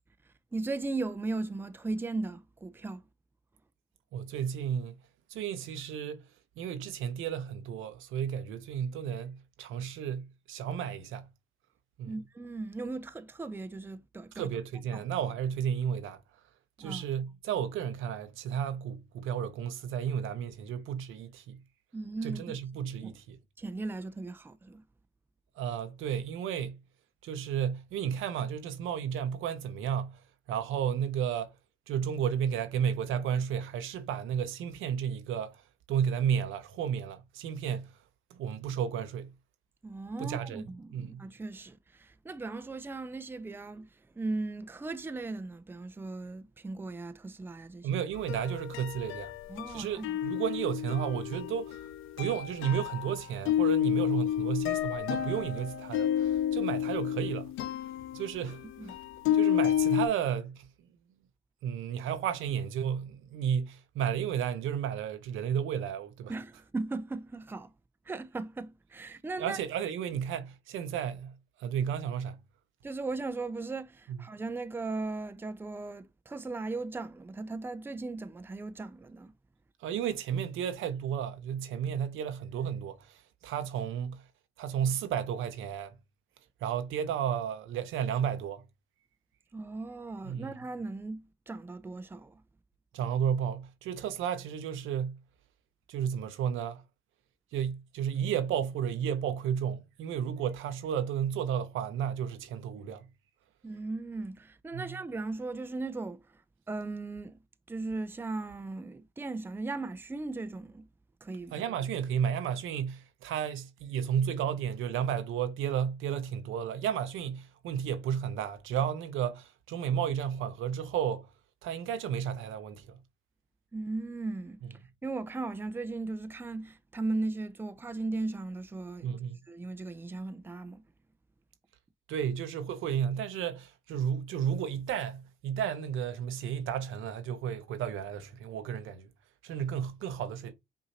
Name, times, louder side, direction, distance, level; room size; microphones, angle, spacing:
voice 1, 0.5-3.0 12.1-14.5 14.9-15.0 16.8-17.0 21.9-22.6 23.0-23.2 23.6-24.8 39.8-48.0 49.5-50.2 58.8-59.0 66.3-67.7 68.1-69.6 72.8-79.3 89.5-92.4 103.6-106.4 106.7-107.4 107.7-110.9 111.2-111.6 123.7-129.2 129.5-130.8, right 3 dB, 10° right, 0.4 m, -37 dB
voice 2, 4.1-5.0 5.3-6.2 6.6-11.3 12.0-12.1 14.3-16.2 16.8-21.6 22.2-23.4 25.6-26.8 27.2-30.2 30.5-31.5 31.9-35.6 35.9-37.9 38.4-39.3 40.2-40.6 40.9-41.2 47.8-49.3 49.7-51.8 52.2-57.5 58.1-58.9 59.3-60.7 61.6-66.3 69.4-72.4 74.1-74.2 79.8-84.2 84.6-86.0 86.6-88.6 90.2-90.5 92.9-95.2 95.9-96.8 97.5-103.1 104.7-105.0 111.5-121.3 121.6-123.0 129.0-129.4 132.1-139.1 139.4-140.5, right 8 dB, 85° right, 0.7 m, -33 dB
sound 1, 48.1-49.8 50.0-60.1, left 11 dB, 90° left, 0.6 m, -30 dB
5.4 x 2.6 x 2.9 m
cardioid pair, 90°, 20 cm